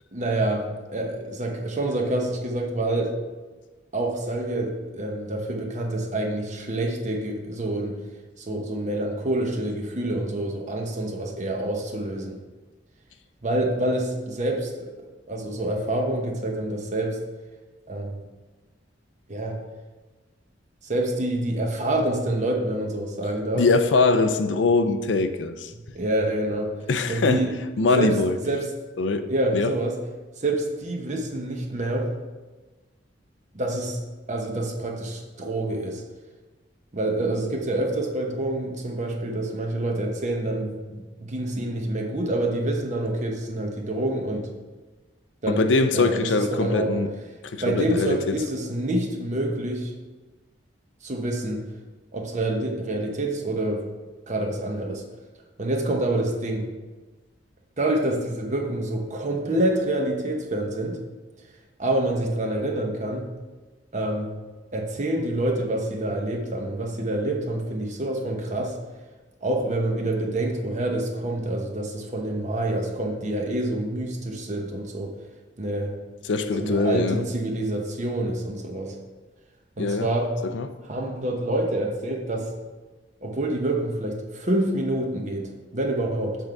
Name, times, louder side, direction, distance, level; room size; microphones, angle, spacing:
voice 1, 0.1-0.6 0.9-3.1 3.9-7.9 8.4-12.4 13.4-14.9 15.3-17.2 17.9-18.2 19.3-19.6 20.8-23.6 25.7-26.7 27.1-27.5 28.0-28.1 28.4-28.7 29.3-29.9 30.4-32.1 33.5-34.0 34.3-36.0 36.9-44.5 45.4-47.0 47.6-49.9 51.0-51.6 52.1-53.8 54.3-55.0 55.6-56.6 57.8-61.0 61.8-63.2 63.9-64.3 64.7-68.7 69.4-75.1 75.6-75.9 76.6-79.0 79.8-80.3 80.8-82.5 83.2-86.4, right 1 dB, 40° right, 0.9 m, -27 dB
voice 2, 23.5-25.7 26.9-27.4 27.8-28.4 29.0-29.7 45.5-47.1 47.4-48.2 76.2-77.2 79.8-80.1 80.4-80.7, left 3 dB, 80° left, 0.5 m, -22 dB
7.4 x 3.7 x 4.7 m
head